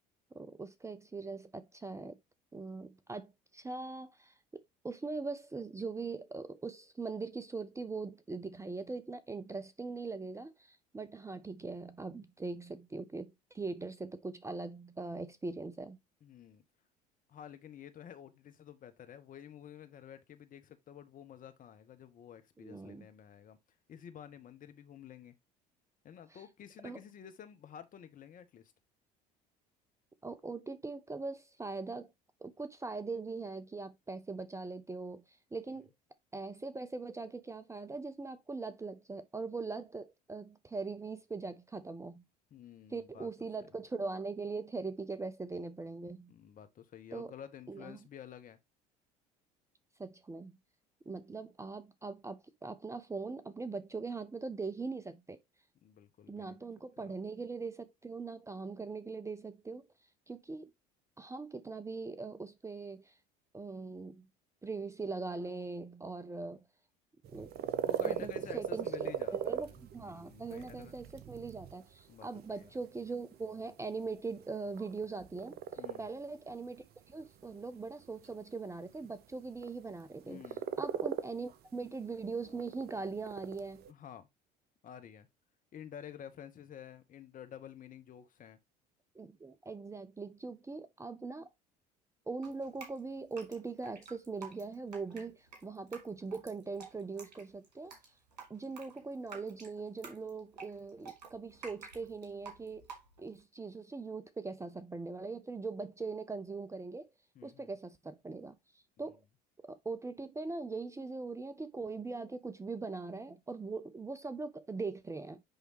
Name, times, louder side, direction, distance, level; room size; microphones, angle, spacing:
voice 1, 0.3-2.2 2.5-16.0 22.6-23.1 26.3-26.4 26.8-27.0 30.2-32.1 32.4-35.2 35.5-35.9 36.3-42.2 42.9-46.3 47.1-47.3 47.7-48.0 50.0-50.6 51.1-55.4 56.3-59.9 60.3-60.7 61.2-63.1 63.5-64.3 64.6-66.6 67.3-67.5 68.0-80.4 80.8-83.8 89.1-91.5 92.3-97.9 98.5-102.9 103.2-107.1 107.4-109.2 109.6-115.4, right 4 dB, 15° right, 0.6 m, -41 dB
voice 2, 16.2-16.6 17.3-23.6 23.9-25.4 26.0-28.7 42.5-43.3 46.3-48.6 55.8-56.6 67.8-70.9 72.1-72.7 75.8-76.1 80.2-80.6 83.9-84.3 84.8-85.3 85.7-88.6 107.3-107.7 109.0-109.2, left 9 dB, 40° left, 1.1 m, -51 dB
sound 1, 67.2-83.9, right 9 dB, 50° right, 0.8 m, -40 dB
Drip, 92.4-103.4, right 5 dB, 80° right, 1.9 m, -51 dB
10.5 x 3.4 x 2.9 m
figure-of-eight pair, 60°, 21 cm